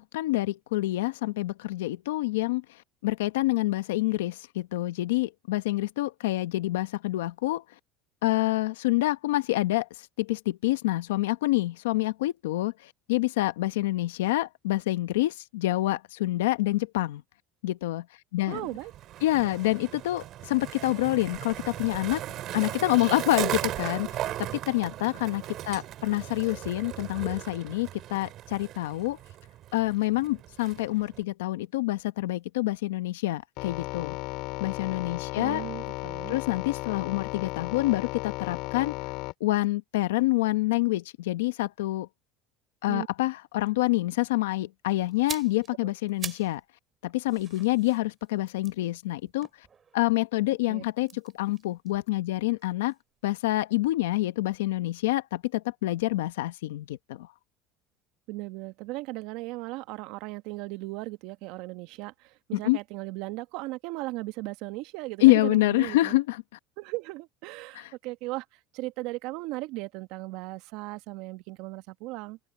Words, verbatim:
Kan dari kuliah sampai bekerja itu yang berkaitan dengan bahasa Inggris gitu. Jadi bahasa Inggris tuh kayak jadi bahasa kedua aku, eee, Sunda aku masih ada s tipis-tipis. Nah, suami aku nih, suami aku itu dia bisa bahasa Indonesia, bahasa Inggris, Jawa, Sunda, dan Jepang gitu. Da Wow, baik. iya, dan itu tuh sempet kita obrolin, kalau kita punya anak, anak kita ngomong apa gitu kan. Tapi ternyata karena kita pernah seriusin tentang bahasa ini, kita cari tahu, eee, memang sampai umur tiga tahun itu bahasa terbaik itu bahasa Indonesia, kayak gitu. Bahasa Indonesia, Mmm, terus oke. nanti setelah umur tiga tahun baru kita terapkan one parent, one language. Jadi satu, eee, Mmm. apa, orang tua nih, misal sama ay ayahnya dia pakai bahasa Indonesia, tapi sama ibunya dia harus pakai bahasa Inggris. Nah itu, eee, metode yang Oke. katanya cukup ampuh buat ngajarin anak bahasa ibunya, yaitu bahasa Indonesia, tapi tetap belajar bahasa asing, gitu. Bener bener. Tapi kan kadang-kadang ya malah orang-orang yang tinggal di luar gitu ya, kayak orang Indonesia, misalnya Mhm. kayak tinggal di Belanda, kok anaknya malah nggak bisa bahasa Indonesia gitu kan, Iya, bener. kadang-kadang gitu ya. Oke oke, wah cerita dari kamu menarik deh tentang bahasa sama yang bikin kamu merasa pulang.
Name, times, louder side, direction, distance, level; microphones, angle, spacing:
voice 1, 0.0-7.6 8.2-17.2 17.6-18.0 18.3-18.6 19.2-22.2 22.5-24.2 24.7-29.2 29.7-34.2 34.6-35.6 36.3-38.9 39.4-42.1 42.8-46.6 47.0-49.5 49.9-52.9 53.2-57.3 62.6-62.8 65.2-66.4 67.7-67.9, left 18 dB, 90° left, 1.1 m, -27 dB
Skateboard, 18.5-31.2, right 13 dB, 55° right, 3.1 m, -37 dB
voice 2, 18.5-18.9 19.3-19.5 26.1-26.2 35.4-36.4 42.9-43.1 50.7-50.8 58.3-66.2 66.8-68.4 68.7-72.4, right 20 dB, 70° right, 1.4 m, -37 dB
sound 1, 33.6-39.3, left 21 dB, 70° left, 3.0 m, -35 dB
sound 2, 45.1-46.6 46.9-50.2 51.0-53.0 53.3-53.5, right 6 dB, 30° right, 4.1 m, -44 dB
supercardioid pair, 100°, 0 cm